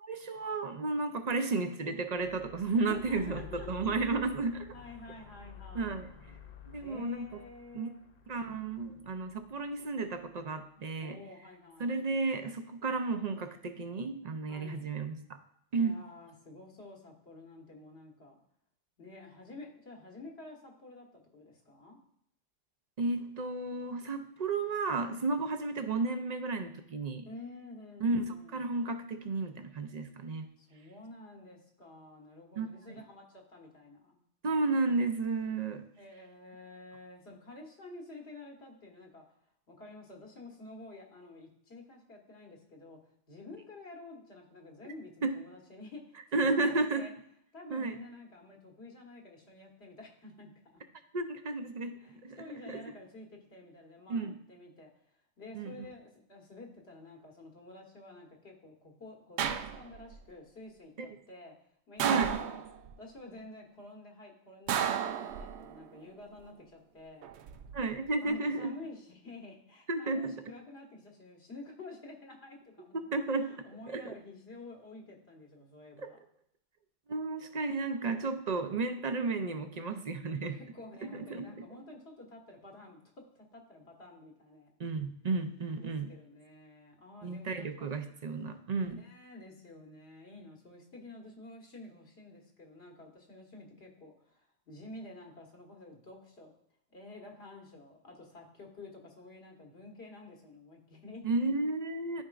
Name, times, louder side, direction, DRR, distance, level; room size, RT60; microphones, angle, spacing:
voice 1, 0.0-4.7 5.7-6.4 6.7-7.3 7.7-7.9 8.3-11.2 11.8-15.4 15.7-16.0 23.0-27.3 28.0-30.5 32.6-32.9 34.4-35.8 45.2-45.3 46.3-47.1 47.7-48.0 51.1-52.8 54.1-54.4 55.5-55.9 61.0-61.1 62.0-62.4 67.7-68.7 69.9-70.3 73.1-74.1 76.0-76.1 77.1-80.6 81.1-81.6 84.8-86.1 87.2-89.0 101.2-102.2, right 3 dB, 50° right, 8 dB, 0.6 m, -33 dB
sound 1, 2.1-10.4, left 9 dB, 50° left, 0.5 m, -51 dB
voice 2, 2.8-3.9 4.7-6.1 6.8-8.0 11.0-12.0 14.5-14.9 15.8-18.4 19.0-22.0 27.2-28.7 30.6-34.2 36.0-39.2 39.7-43.0 43.3-47.1 47.5-50.8 52.0-54.9 55.4-61.5 61.9-62.6 63.0-67.3 68.2-73.0 73.3-76.2 80.5-83.0 83.3-84.7 85.7-87.9 89.0-96.5 96.9-101.2, left 2 dB, 75° left, 0 dB, 1.6 m, -50 dB
sound 2, 59.4-60.2 62.0-62.9 64.7-65.8 67.2-67.8, right 9 dB, 85° right, 0.8 m, -33 dB
13.0 x 4.9 x 2.4 m, 0.74 s
omnidirectional pair, 1.1 m